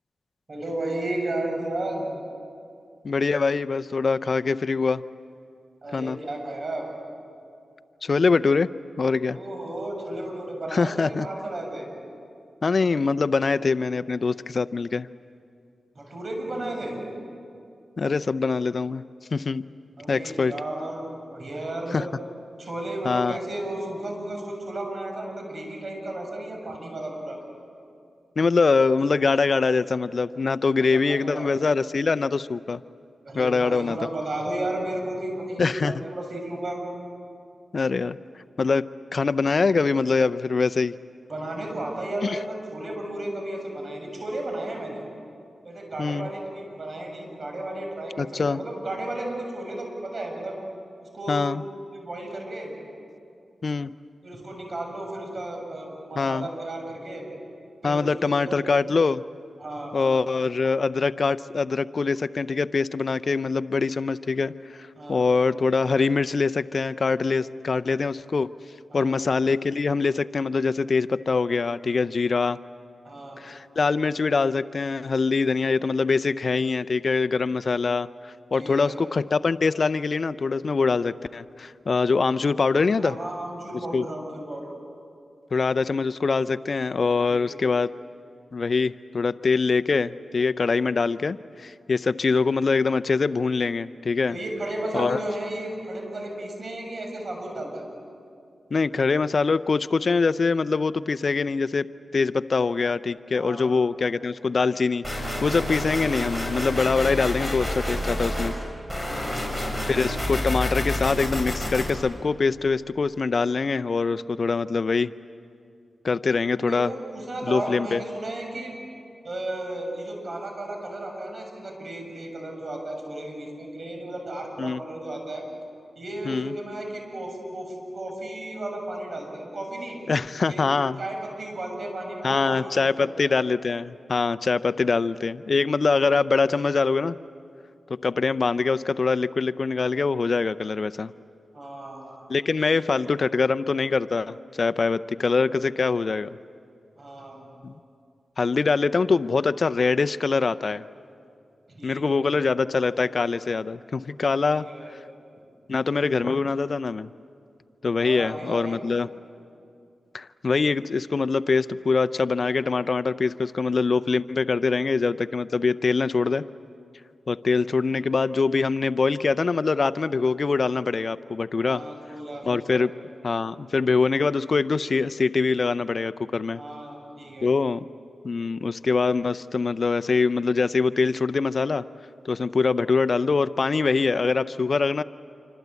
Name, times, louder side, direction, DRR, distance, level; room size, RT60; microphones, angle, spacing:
voice 1, 0.5-2.1 5.8-6.9 9.3-11.9 16.0-17.0 20.0-22.1 22.6-27.4 30.8-31.5 33.2-36.8 41.3-45.0 45.6-50.6 51.0-51.5 51.9-52.7 54.2-57.3 57.8-58.6 59.6-59.9 65.0-65.3 68.9-69.2 73.0-73.4 78.5-79.0 83.0-84.7 87.3-87.6 94.3-97.9 103.3-103.7 105.6-106.0 109.0-109.5 116.6-118.8 119.2-125.4 126.0-130.0 130.5-130.7 131.0-133.3 141.5-142.3 142.6-143.1 147.0-147.5 151.7-152.3 154.4-154.9 158.0-158.8 171.6-172.9 176.6-177.5, right 1 dB, 55° right, 2 dB, 7.1 m, -34 dB
voice 2, 3.0-5.0 5.9-6.2 8.0-8.7 9.0-9.4 10.7-11.3 12.6-15.1 18.0-19.0 19.3-19.6 20.1-20.5 21.9-22.1 23.0-23.4 28.4-32.8 33.4-34.0 35.6-35.9 37.7-38.2 38.6-40.9 42.2-42.4 46.0-46.3 48.2-48.6 51.3-51.6 53.6-53.9 56.2-56.5 57.8-59.2 59.9-68.5 68.9-72.6 73.4-83.1 83.9-84.0 85.5-87.9 88.5-94.4 94.9-95.2 98.7-101.9 102.1-108.5 109.9-115.1 116.0-116.9 117.4-118.0 124.6-124.8 126.2-126.5 130.1-131.0 132.2-137.2 137.9-141.1 142.3-146.4 147.6-147.7 148.4-150.8 151.8-154.7 155.7-157.1 157.8-159.1 160.1-166.5 167.3-171.8 172.5-172.9 173.2-176.6 177.4-177.8 178.2-181.8 182.2-185.0, left 4 dB, 60° left, 13 dB, 0.6 m, -24 dB
sound 1, 105.0-108.5 108.9-111.9, left 1 dB, 5° right, 7.4 m, -29 dB
27.0 x 25.5 x 8.3 m, 2.4 s
cardioid pair, 55°, 0 cm